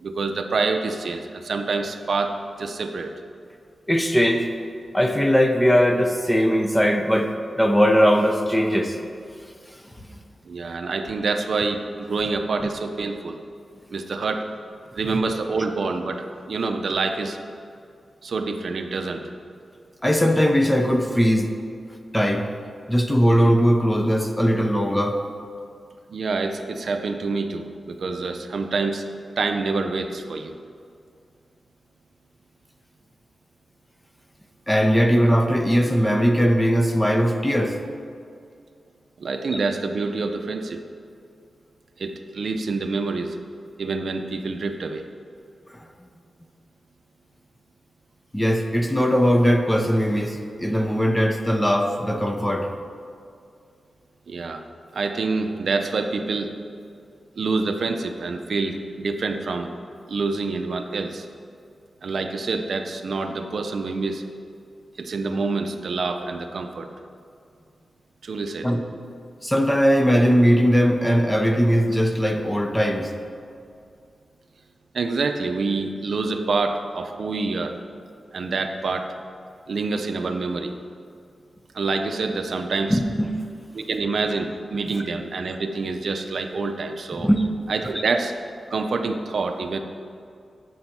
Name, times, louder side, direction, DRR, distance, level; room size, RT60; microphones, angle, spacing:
voice 1, 0.0-3.1 10.5-13.4 13.9-14.5 15.0-17.4 18.2-19.3 26.1-29.0 29.4-30.5 39.2-40.8 42.0-43.4 43.8-45.1 54.3-54.6 54.9-56.5 57.4-59.7 60.1-61.3 62.0-64.2 65.0-66.9 68.2-68.7 74.9-77.8 78.3-79.1 79.7-80.7 81.7-83.0 83.7-87.3 87.7-88.3 88.7-89.8, right 3 dB, 70° right, 6 dB, 0.5 m, -27 dB
voice 2, 3.9-4.5 4.9-7.3 7.6-9.0 15.0-15.2 20.0-21.5 22.1-22.5 22.9-25.2 34.7-37.8 39.5-39.6 45.7-45.9 48.3-52.7 68.6-68.8 69.4-73.1 82.9-83.4 87.1-87.5, equal, 10° left, 4 dB, 0.7 m, -19 dB
7.7 x 4.1 x 5.9 m, 2.3 s
cardioid pair, 75°, 0 cm